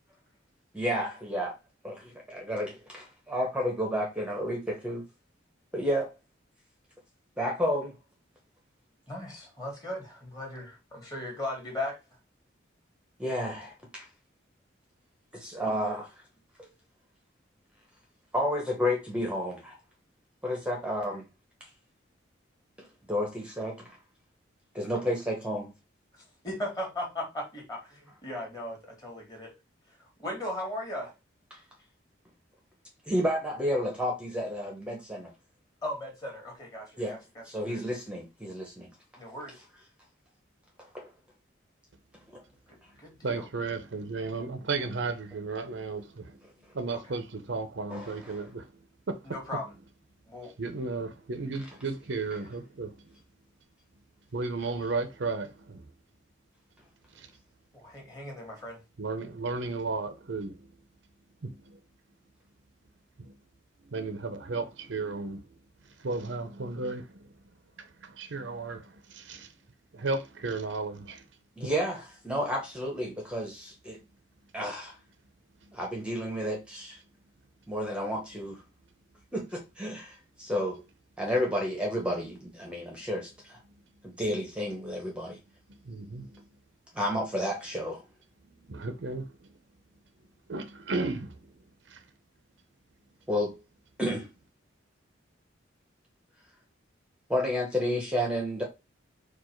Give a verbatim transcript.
Yeah, yeah. I gotta. I'll probably go back in a week or two. But yeah, back home. Nice. Well, that's good. I'm glad you're. I'm sure you're glad to be back. Yeah. It's uh. always a great to be home. What is that? Um. Dorothy said, "There's no place like home." Yeah, yeah, yeah. No, I, I totally get it. Wendell, how are you? He might not be able to talk. He's at a med center. Oh, med center. Okay, gotcha. Yeah. Gotcha, gotcha. So he's listening. He's listening. No worries. Thanks for asking, Jim. I'm, I'm taking hydrogen right now, so I'm not supposed to talk while I'm taking it. No problem. Well, getting uh, getting good good care, and hope to believe I'm on the right track. Well, hang, hang in there, my friend. Learning learning a lot too. Maybe have a health share on Clubhouse one day. Share our healthcare knowledge. Yeah, no, absolutely, because it. Uh, I've been dealing with it more than I want to. So, and everybody, everybody. I mean, I'm sure it's a daily thing with everybody. Mm-hmm. I'm up for that show. Okay. Well. Morning, Anthony, Shannon,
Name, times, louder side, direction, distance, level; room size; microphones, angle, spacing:
voice 1, 0.7-1.5 1.8-5.0 5.7-6.1 7.4-7.9 13.2-14.1 15.3-16.1 18.3-19.8 20.4-21.2 23.1-24.0 24.7-25.7 31.5-31.6 33.1-35.3 37.0-37.2 37.4-38.9 40.8-41.1 42.3-42.4 47.9-48.4 71.6-74.0 74.5-74.9 75.7-77.0 77.7-78.6 79.3-80.8 81.2-83.6 84.0-85.4 86.9-88.0 93.3-93.5 94.0-94.3 97.3-98.6, equal, 5° right, 0.9 m, -31 dB
voice 2, 9.1-12.0 26.4-29.5 29.9-31.1 35.8-37.4 39.2-39.6 42.7-43.4 47.0-47.1 49.2-49.7 50.2-50.5 57.7-58.8, left 1 dB, 20° left, 1.6 m, -37 dB
voice 3, 43.2-46.4 46.7-48.7 49.1-49.4 50.6-53.1 54.3-55.9 57.2-57.3 59.0-60.7 61.4-61.8 63.2-63.3 63.9-65.5 66.0-67.3 67.8-69.5 69.9-71.2 71.6-71.7 75.6-75.7 85.7-86.5 88.7-89.5 90.5-91.5 91.9-92.0, right 3 dB, 70° right, 0.7 m, -34 dB
4.6 x 2.4 x 4.4 m
head